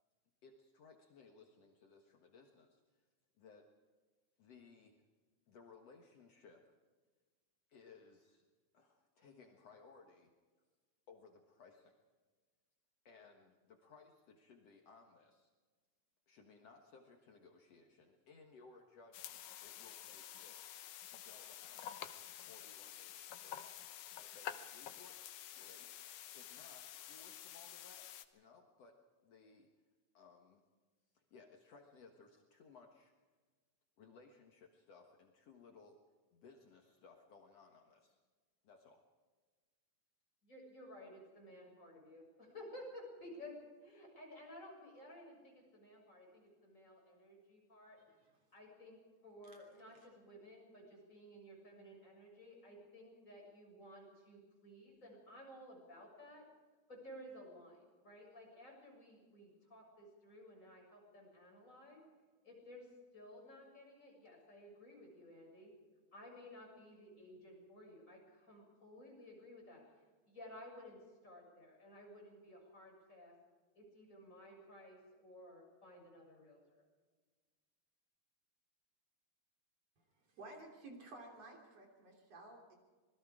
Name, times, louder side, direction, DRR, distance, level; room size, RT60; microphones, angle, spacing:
voice 1, 0.4-3.0 3.4-3.7 4.4-5.0 5.5-6.7 7.7-8.5 8.7-10.3 11.1-12.0 13.1-15.5 16.3-21.9 22.2-25.2 25.5-26.0 26.3-29.0 29.2-29.7 30.1-30.6 31.1-33.1 34.0-36.0 36.3-38.2 38.6-39.0, left 4 dB, 60° left, 2 dB, 2.5 m, -62 dB
sound 1, 19.1-28.3, left 11 dB, 80° left, 2.4 m, -50 dB
voice 2, 40.4-43.5 43.8-48.0 48.5-49.0 49.2-56.5 56.9-62.0 62.4-62.9 63.1-65.7 66.1-71.0 71.2-73.3 73.7-76.8, left 1 dB, 25° left, -1 dB, 7.4 m, -55 dB
voice 3, 48.0-48.3 49.9-50.1 80.3-82.8, right 2 dB, 55° right, 1 dB, 4.4 m, -54 dB
26.5 x 20.5 x 4.9 m, 1.4 s
omnidirectional pair, 3.5 m